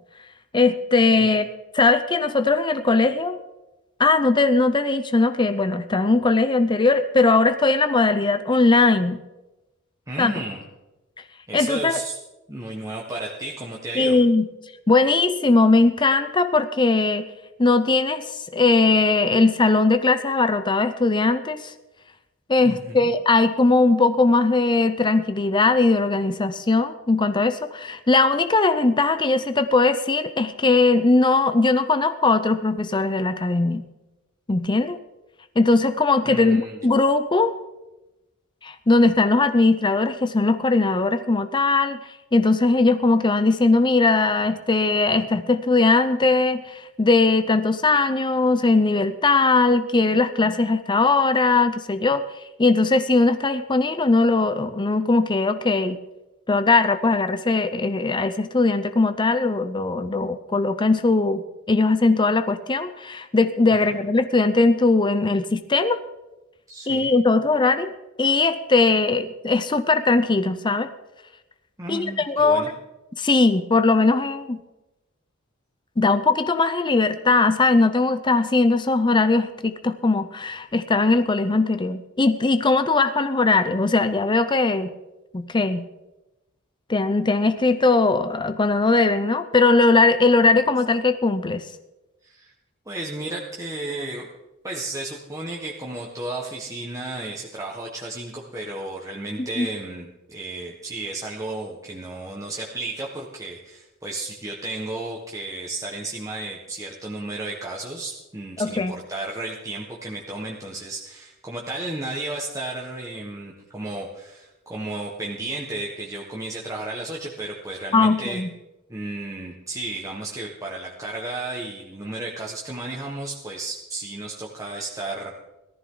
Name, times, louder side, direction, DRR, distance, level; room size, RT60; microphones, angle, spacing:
voice 1, 0.5-1.5 1.7-3.4 4.0-9.2 10.2-10.3 11.5-12.0 14.0-14.5 14.9-17.3 17.6-21.7 22.5-33.8 34.5-35.0 35.6-37.5 38.6-42.0 42.3-52.2 52.6-56.0 56.5-61.4 61.7-66.0 66.9-67.9 68.2-70.9 71.9-72.7 73.2-74.6 76.0-84.9 85.3-85.8 86.9-91.6 99.6-99.7 108.6-108.9 117.9-118.5, left 3 dB, 20° left, 10 dB, 0.6 m, -19 dB
voice 2, 10.1-10.6 11.5-12.2 12.5-14.2 22.6-23.1 36.2-36.9 63.7-64.0 66.7-67.1 71.8-72.7 92.2-92.5 92.8-94.3 94.6-118.4 118.9-125.4, right 2 dB, 15° right, -3 dB, 1.5 m, -33 dB
18.5 x 14.0 x 3.9 m, 1.0 s
head